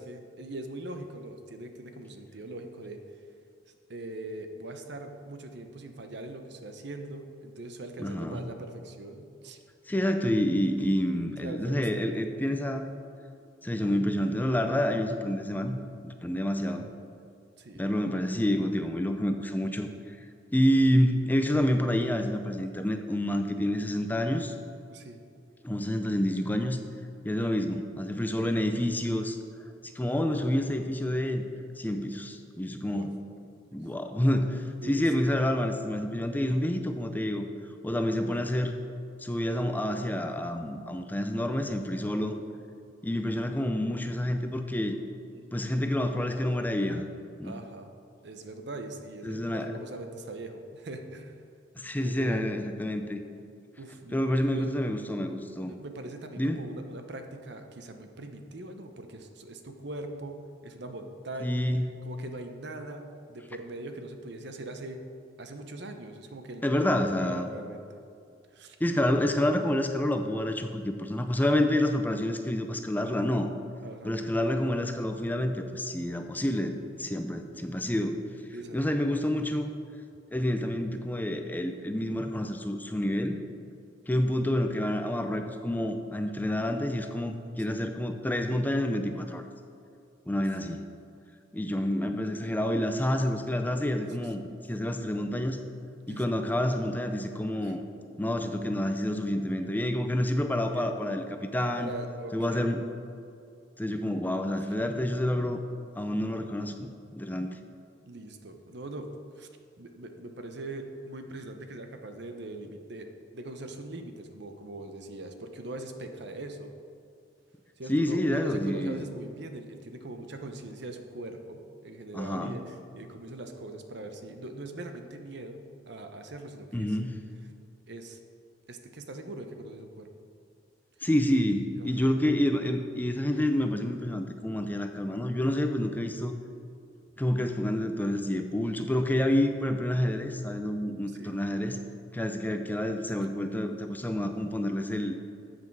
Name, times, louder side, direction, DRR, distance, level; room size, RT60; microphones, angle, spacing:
voice 1, 0.0-3.0 3.7-9.6 11.4-12.1 16.7-16.9 17.6-17.8 24.9-25.2 31.9-32.0 32.8-33.1 34.8-35.3 45.3-45.7 47.4-47.9 48.2-51.4 52.0-52.5 53.8-54.7 55.7-61.7 62.0-65.0 65.4-68.0 68.5-68.8 73.8-74.3 78.5-79.0 87.7-87.8 90.4-90.5 94.0-94.3 96.1-96.7 97.6-97.8 100.7-101.2 101.8-102.8 108.1-109.1 109.4-109.5 109.8-116.7 117.8-127.0 127.9-128.2 128.7-130.1 131.8-132.1 141.1-141.3, right 2 dB, 65° right, 6 dB, 0.9 m, -41 dB
voice 2, 8.0-8.4 9.9-12.9 13.6-15.8 16.0-16.9 17.8-20.3 20.5-24.5 25.6-26.8 27.2-29.4 29.9-31.4 31.8-33.2 33.7-37.5 37.8-38.7 39.2-42.3 43.0-45.0 45.5-47.1 47.4-47.6 49.2-49.7 51.8-53.2 54.1-55.8 56.4-56.6 61.4-61.9 66.6-67.5 68.8-73.5 74.0-78.2 78.4-79.7 80.3-83.4 84.1-89.4 90.3-90.8 91.5-94.4 94.7-95.6 96.1-97.8 98.2-101.9 102.3-102.8 103.8-105.6 106.0-107.6 117.9-119.1 122.1-122.6 126.7-127.1 131.0-136.4 137.2-141.8 142.1-145.1, left 1 dB, 10° left, 6 dB, 0.5 m, -28 dB
13.0 x 7.9 x 4.7 m, 2.4 s
head